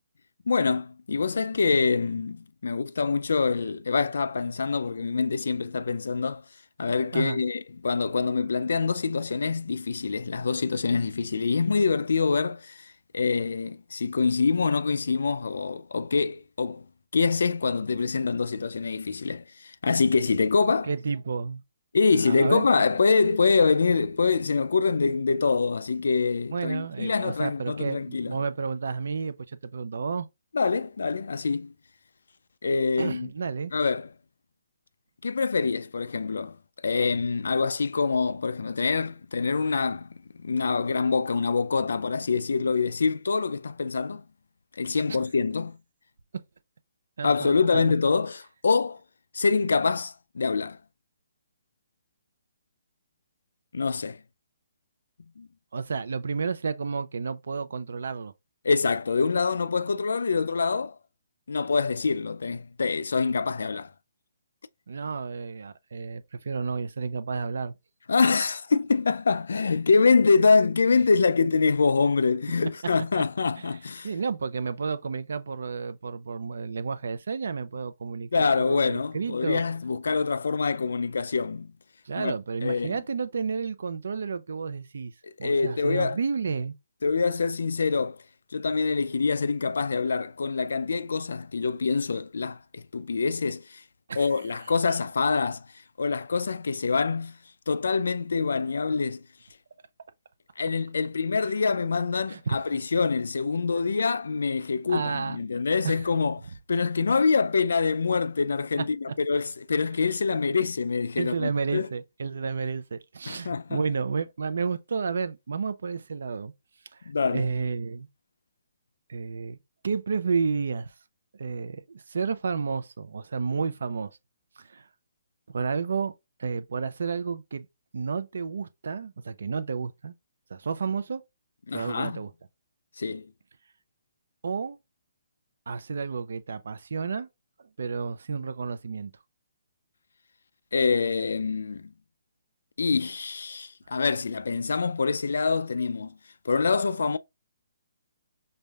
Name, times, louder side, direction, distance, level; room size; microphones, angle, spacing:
voice 1, 0.5-6.4 6.8-16.8 17.1-20.9 21.9-28.3 30.5-31.7 32.6-33.3 33.7-34.1 35.2-36.6 36.8-40.1 40.4-44.2 44.8-45.8 47.2-49.0 49.3-50.8 53.7-54.2 55.4-55.5 58.6-61.0 61.5-63.9 68.1-74.1 78.3-81.7 82.2-82.3 82.6-83.0 85.2-86.2 87.0-88.2 88.5-93.8 94.2-95.7 96.0-97.3 97.7-99.2 100.6-111.9 113.3-113.8 117.1-117.5 131.7-132.2 133.0-133.3 140.7-141.9 142.8-146.1 146.5-147.2, left 4 dB, 80° left, 0.3 m, -25 dB
voice 2, 20.8-21.6 22.2-22.7 26.5-30.3 33.0-33.7 45.0-45.2 47.2-48.0 55.7-58.3 64.9-67.7 73.6-73.8 74.0-79.6 82.0-85.1 85.4-86.7 94.1-94.3 102.3-102.7 104.9-105.4 105.8-106.0 111.2-116.5 116.9-117.0 117.3-118.1 119.1-119.6 119.8-120.9 121.4-124.1 124.6-124.9 125.5-126.1 126.4-127.7 127.9-130.1 130.5-131.2 131.7-132.3 134.4-134.8 135.7-137.3 137.8-139.1, right 5 dB, 70° right, 0.5 m, -31 dB
5.3 x 3.3 x 2.3 m
hypercardioid pair, 175°, 0 cm